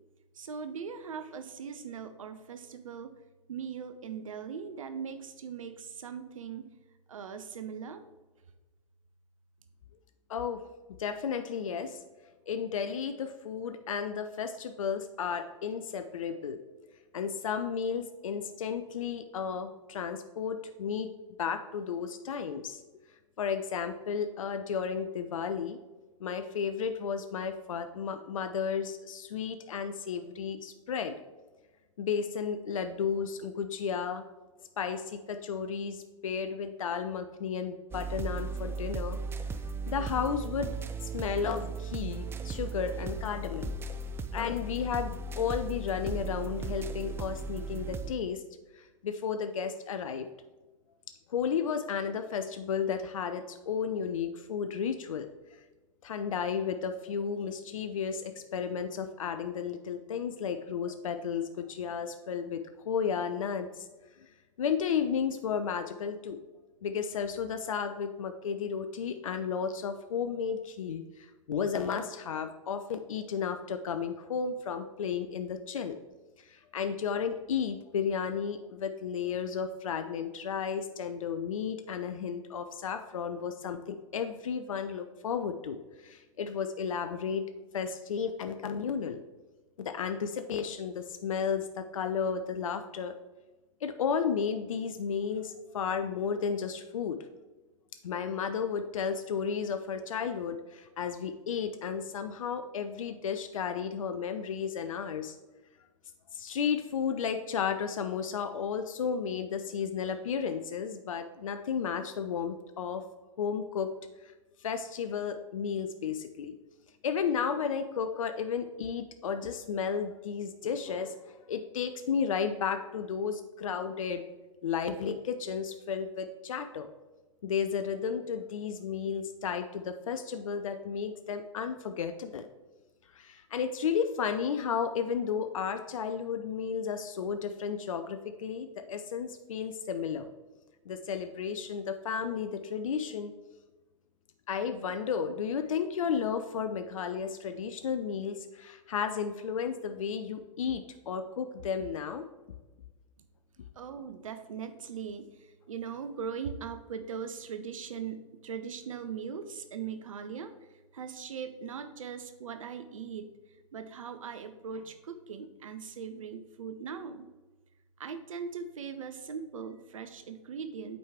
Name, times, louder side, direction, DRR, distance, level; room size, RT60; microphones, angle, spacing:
voice 1, 0.3-3.1 3.5-6.7 7.1-8.0 153.8-167.3 168.0-171.0, right 6 dB, 75° right, 10 dB, 0.6 m, -40 dB
voice 2, 10.3-10.6 11.0-12.0 12.5-16.6 17.1-21.1 21.4-22.8 23.4-25.8 26.2-31.2 32.0-34.2 34.8-39.2 39.9-40.7 41.0-43.7 44.3-48.4 48.7-50.3 51.3-55.3 56.0-63.9 64.2-64.3 64.6-66.4 66.8-76.0 76.4-87.4 87.7-89.2 89.8-93.2 93.8-97.2 98.0-105.4 106.3-113.1 113.4-113.9 114.2-114.3 114.6-116.6 117.0-124.2 124.6-126.9 127.4-132.5 133.1-140.3 140.9-143.3 144.5-152.3, left 7 dB, 75° left, 8 dB, 0.5 m, -33 dB
sound 1, 37.9-48.1, right 3 dB, 15° right, 0.4 m, -36 dB
8.6 x 4.6 x 3.4 m, 1.2 s
figure-of-eight pair, 100°, 17 cm